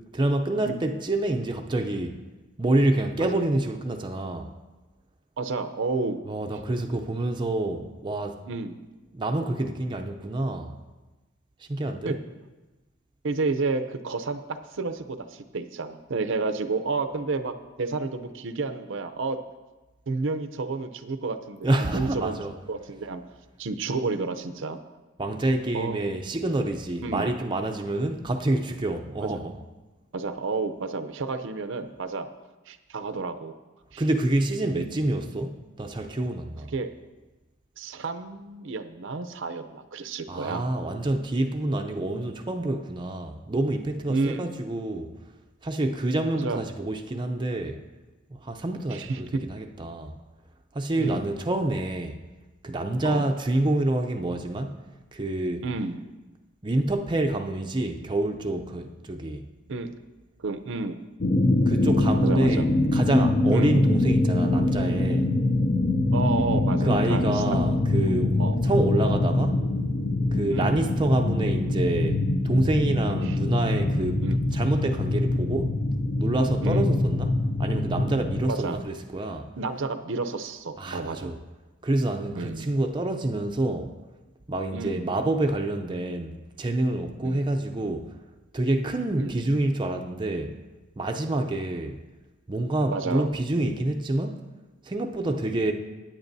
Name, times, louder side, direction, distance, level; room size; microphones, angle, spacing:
voice 1, 0.1-2.2 2.6-4.5 6.3-8.4 9.1-10.7 11.7-12.2 21.6-22.5 25.2-29.6 34.0-36.7 40.3-45.1 45.6-47.8 48.3-50.1 50.7-52.2 52.6-54.8 55.1-55.6 56.6-59.5 61.7-65.3 66.8-68.3 68.6-69.6 70.3-74.2 74.5-75.8 76.2-79.5 80.8-81.4 81.8-83.9 84.5-88.1 88.5-90.6 91.0-92.0 92.5-94.4 94.8-95.7, right 2 dB, 25° right, 0.5 m, -27 dB
voice 2, 5.4-6.2 8.5-8.8 12.0-12.1 13.2-19.4 20.1-22.4 22.7-23.2 23.6-24.8 25.7-26.1 27.0-27.3 29.2-29.3 30.1-32.3 32.7-33.5 33.9-34.0 34.8-34.9 36.7-36.9 37.8-40.7 44.1-44.5 46.4-46.6 48.9-49.4 51.0-51.2 53.0-53.3 55.6-56.1 59.7-59.9 60.4-60.9 62.2-62.7 63.5-63.8 66.1-67.4 68.0-68.1 68.4-68.6 70.5-70.8 73.0-73.4 74.2-74.4 76.6-77.1 78.4-78.8 79.6-81.3 82.4-82.7 84.7-85.1 87.2-87.5 89.2-89.3 92.9-93.3 95.3-95.4, right 3 dB, 65° right, 0.6 m, -31 dB
sound 1, 61.2-78.4, left 2 dB, 45° left, 0.6 m, -24 dB
16.0 x 9.5 x 2.7 m
head